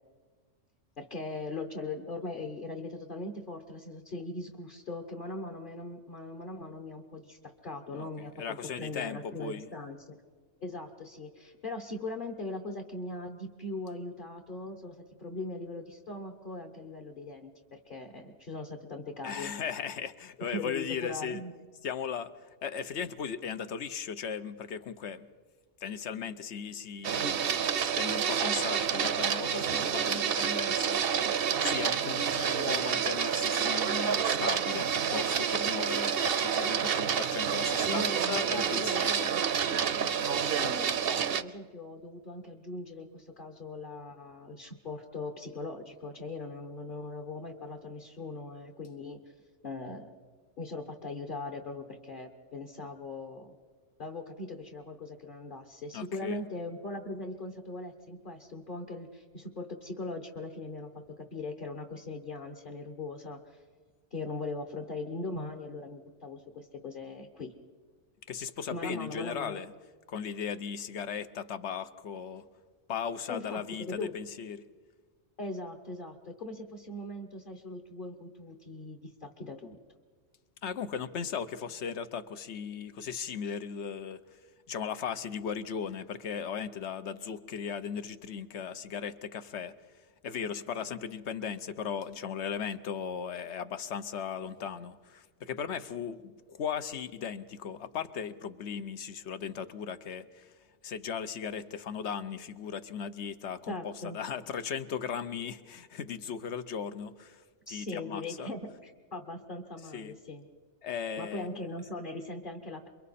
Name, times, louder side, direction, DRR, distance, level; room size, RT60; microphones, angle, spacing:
voice 1, 1.0-10.2 10.6-19.5 20.5-21.5 37.8-39.5 40.6-49.3 49.6-50.1 50.6-53.5 54.0-63.6 64.1-67.5 68.7-69.6 73.3-74.1 75.4-79.8 103.7-104.2 107.7-110.5 111.2-112.9, left 2 dB, 45° left, 3 dB, 1.4 m, -40 dB
voice 2, 8.4-9.7 19.2-21.4 21.8-25.3 25.8-31.1 31.6-39.3 55.9-56.4 68.3-69.7 70.1-72.5 72.9-74.6 80.6-84.4 84.7-89.7 90.2-100.5 100.8-108.5 109.9-110.1 110.8-111.6, left 7 dB, 70° left, 12 dB, 1.1 m, -37 dB
Printer, 27.0-41.4, right 7 dB, 60° right, 0.9 m, -29 dB
28.5 x 23.0 x 4.2 m, 1.5 s
omnidirectional pair, 1.2 m